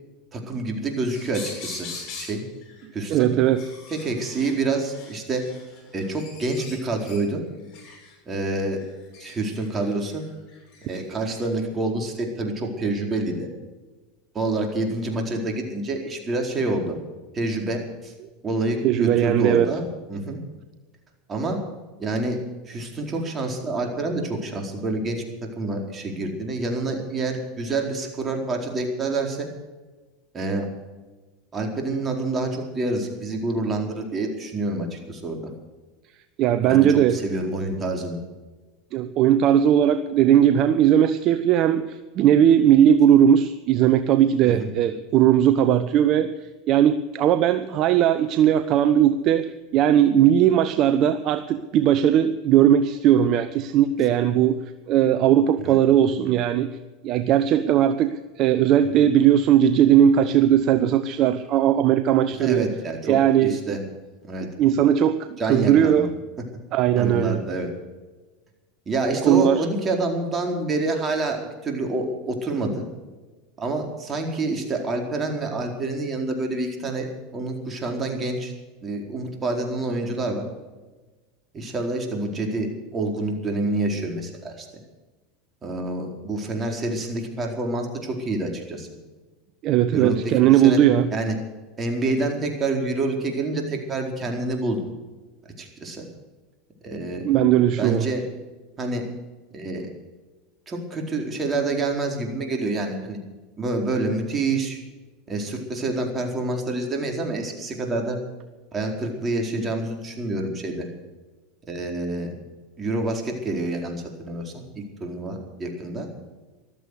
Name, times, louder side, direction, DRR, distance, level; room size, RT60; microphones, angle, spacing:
voice 1, 0.3-1.9 2.1-2.4 2.9-3.3 3.9-5.4 5.9-7.5 8.3-8.8 9.2-10.2 10.8-13.5 14.3-17.0 17.3-18.1 18.4-19.8 20.1-20.4 21.3-21.6 22.0-29.5 30.3-30.7 31.5-35.5 36.6-38.2 44.4-44.7 55.6-55.8 59.0-59.1 62.4-63.8 64.3-64.5 65.4-66.1 67.0-67.7 68.9-72.9 73.6-78.5 78.8-80.4 81.5-84.7 85.6-88.9 89.9-90.8 91.1-91.4 91.8-94.8 95.6-96.1 96.8-97.3 97.8-98.2 98.8-99.0 99.5-99.9 100.7-103.2 103.6-104.8 105.3-108.2 108.7-110.9 111.7-112.3 112.8-114.6 115.0-116.1, right 2 dB, 30° right, 2 dB, 4.4 m, -27 dB
sound 1, 0.9-2.4 2.6-2.9 3.5-7.2 7.7-8.2 8.8-11.0 11.3-11.4, left 4 dB, 55° left, 6.8 m, -41 dB
voice 2, 3.1-3.6 18.8-19.7 36.4-37.2 38.9-46.3 46.7-54.6 54.9-56.7 57.0-58.1 58.4-62.7 63.1-63.8 64.6-66.1 66.7-67.4 69.2-69.6 89.6-91.1 97.2-98.1, right 10 dB, 50° right, 11 dB, 0.8 m, -18 dB
14.5 x 13.0 x 6.7 m, 1.2 s
hypercardioid pair, 90°, 0 cm